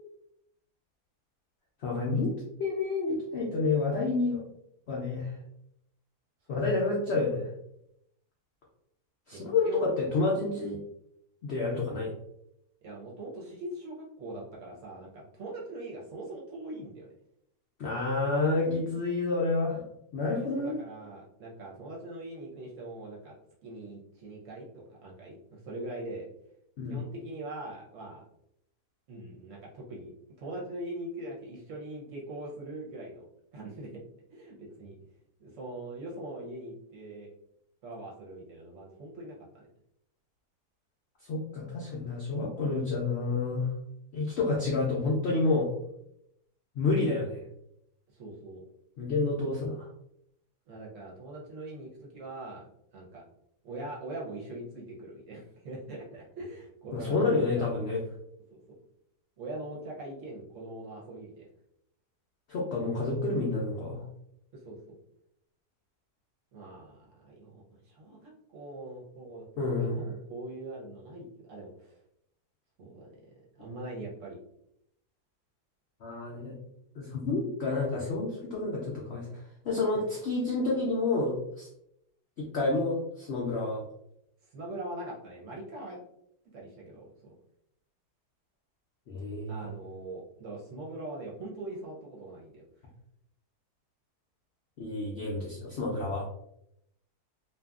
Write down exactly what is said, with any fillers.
そう、まあ、人気でね、できないとね、話題にはね、話題なくなっちゃうよね。スノボリとかって友達ん家でやるとかないの？いや、もともと私立小学校だったからさ、なんか友達の家がそもそも遠いんだよね。あー、きつい、それは。なるほどそうだな。から、なんか友達の家に行くにしても、なんか月にいち、にかいとかさんかいそれぐらいで、うん。基本的には、まあ、うん、なんか特に友達の家に行くじゃなくて一緒に下校するぐらいの感じで別に、その、よその家に行って、わーわーするみたいなのは、まず本当になかったね。そっか、確かにな、小学校のうちはな、駅とか違うと本当にもう無理だよね。そうそう。無限の遠さだ。まあ、だから友達の家に行くときは、なんか、親、親も一緒についてくるみたいなこまあとが多くて。そうなるよね、多分ね。そうそうそう。親のお茶会兼子供の遊びみたいそっか、もう家族ぐるみになるのか。な。そうそう。まあ、今も、小学校の頃だったら今もうん。こういうあるのないけど、あ、でも、そうだね。あんまないね、やっぱり。ああね。そうか、なんかそう聞くとなんかちょっとかわいそう。で、その月一の時にも、す一回もスマブラは、スマブラはなかったね。マリカはやってたりしたけど、そう。あええの、だからスマブラはね、本当に触ったことがないんだよ。いいゲームですよ、スマブラは。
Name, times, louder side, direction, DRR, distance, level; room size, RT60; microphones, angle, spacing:
voice 1, 1.8-2.3 2.6-4.4 4.9-5.4 6.5-7.5 9.3-10.8 11.4-12.1 17.8-19.8 20.1-20.8 26.8-27.0 41.3-43.7 44.1-45.7 46.8-47.4 49.0-49.9 56.9-58.1 62.5-64.0 69.6-70.0 76.0-76.6 76.9-81.7 82.4-83.8 89.1-89.7 94.8-96.2, left 3 dB, 70° left, -3 dB, 0.6 m, -29 dB
voice 2, 9.3-10.0 12.8-17.1 20.5-23.3 23.6-26.3 26.9-28.2 29.1-30.1 30.4-33.3 33.5-34.0 34.3-35.0 35.4-37.3 37.8-39.7 48.1-48.6 50.7-52.6 52.9-53.2 53.6-57.2 57.4-57.6 58.5-58.6 59.4-61.5 64.6-64.9 66.5-72.0 72.8-73.2 73.6-74.4 84.5-86.0 86.5-87.1 89.5-92.6, right 2 dB, 60° right, -4 dB, 0.9 m, -42 dB
2.8 x 2.4 x 2.3 m, 0.77 s
omnidirectional pair, 1.7 m